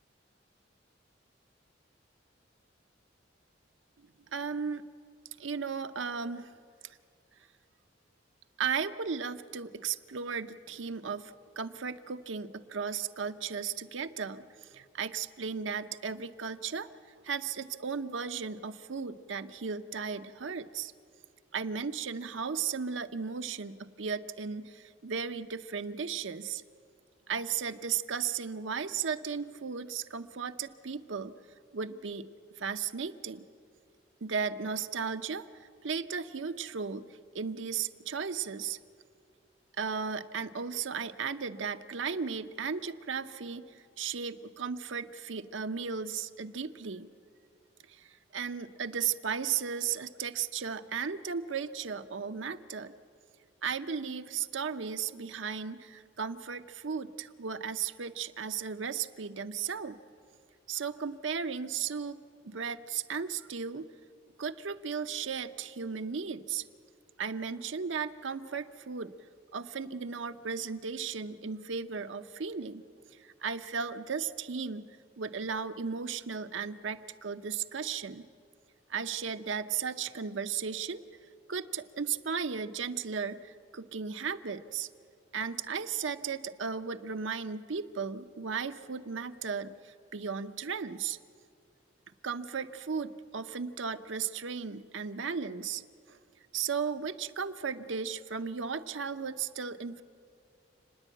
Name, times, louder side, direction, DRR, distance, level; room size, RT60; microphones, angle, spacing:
voice 1, 4.0-4.9 5.4-6.5 6.8-7.0 8.6-16.9 17.2-20.9 21.5-26.6 27.3-31.3 31.7-32.3 32.5-33.5 34.2-35.5 35.8-37.1 37.3-38.8 39.8-47.1 47.9-52.9 53.6-60.0 60.7-63.9 64.4-66.6 67.2-69.1 69.5-72.8 73.1-74.9 75.2-78.3 78.9-81.0 81.5-84.9 85.3-91.2 92.2-95.8 96.1-96.2 96.5-100.0, right 6 dB, 75° right, 9 dB, 0.7 m, -35 dB
29.0 x 10.0 x 9.0 m, 2.3 s
head